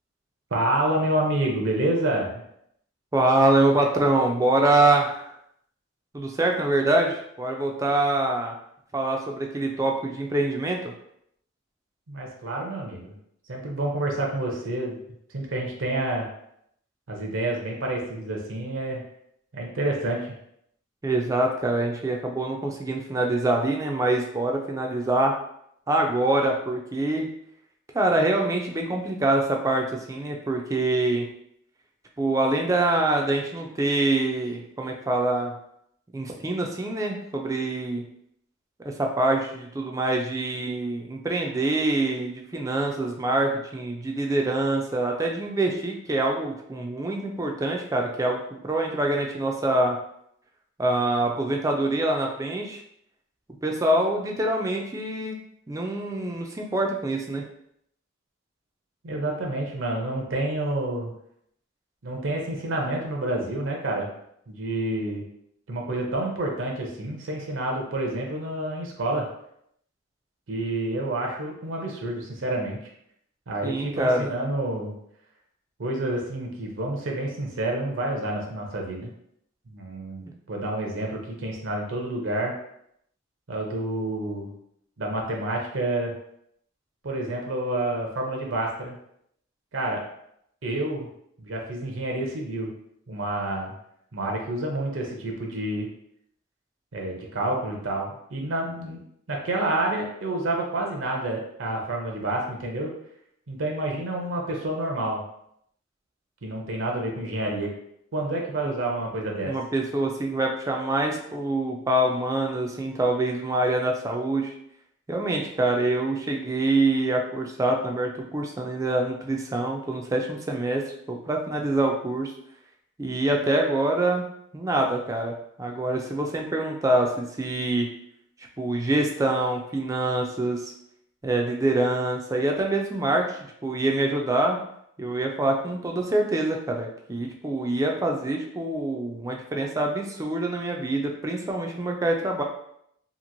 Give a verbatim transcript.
Fala, meu amigo, beleza? Fala, meu patrão. Bora. Tudo certo, na verdade? Bora voltar a falar sobre aquele tópico de empreendimento? Mas claro, meu amigo, sempre bom conversar com você. Sinto que a gente tenha as ideias bem parecidas assim, é, é interessante. Exato, cara. A gente acabou não conseguindo finalizar ali, né? Mas bora finalizar agora, porque, cara, é realmente bem complicado essa parte, assim, né? Porque, tipo, além da, da gente não ter, como é que fala, ensino, assim, né? Sobre essa parte de tudo mais de empreender, de finanças, marketing, de liderança, até de investir, que é algo tipo, muito importante, cara, que é algo que provavelmente vai garantir nossa ah, aposentadoria lá na frente. O pessoal literalmente não, não se importa com isso, né? Exatamente, mano. Não tenho, não tem esse ensinamento no Brasil, né, cara? De, de uma coisa tão importante assim, ser ensinado, por exemplo, na, em escola, que eu acho um absurdo, sinceramente. Aí Sim, ficam cara. ensinando coisas assim que, vamos ser bem sinceros, não vai usar na nossa vida. Hum, vou dar um exemplo aqui que é ensinado em todo lugar, é o do, da matemática, por exemplo, a fórmula de Bhaskara. Cara, eu já fiz engenharia civil, uma, uma área que usa muito esse tipo de, é, de cálculo e tal. E na, naquela área eu usava quase nada a fórmula de Bhaskara, entendeu? Então imagina uma pessoa normal, que não tem nada a ver com engenharia. Quando é que vai usar uma coisa Uma dessa? pessoa assim que vai puxar mais para humanas, assim, talvez uma área da saúde. Realmente, cara, eu cheguei a cursar, na verdade, estou cursando ainda a nutrição, estou no sétimo semestre, estou para finalizar o curso e até agora nada, cara. Agora, se você me perguntasse se, tipo, gestão, finanças, eh, liderança e até mesmo marketing, tipo, ia me ajudar, eu ia falar com toda certeza, cara, que, tipo, ia fazer, tipo, uma diferença absurda na minha vida, principalmente no mercado de trabalho.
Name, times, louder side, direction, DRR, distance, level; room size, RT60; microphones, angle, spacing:
voice 1, 0.5-2.4 12.1-13.1 13.5-15.0 15.3-16.3 17.1-19.0 19.5-20.4 59.0-61.1 62.0-64.1 64.5-65.2 65.7-69.3 70.5-72.8 73.5-74.9 75.8-79.1 79.7-82.5 83.5-84.5 85.0-86.1 87.0-89.0 89.7-90.0 90.6-91.1 91.4-92.7 93.1-93.7 94.1-95.9 96.9-99.0 99.3-102.9 103.5-105.2 106.4-107.7 108.1-109.5, right 1 dB, 70° right, 0 dB, 0.6 m, -28 dB
voice 2, 3.1-5.3 6.1-8.5 8.9-10.9 21.0-25.4 25.9-27.3 27.9-31.3 32.2-35.6 36.1-38.0 38.8-50.0 50.8-52.8 53.6-55.3 55.7-57.5 73.6-74.3 80.2-80.3 108.6-108.7 109.4-114.5 115.1-122.3 123.0-124.2 124.5-127.9 128.6-130.7 131.2-134.6 135.0-142.4, right 2 dB, 15° right, 1 dB, 0.3 m, -25 dB
2.9 x 2.5 x 2.5 m, 0.73 s
head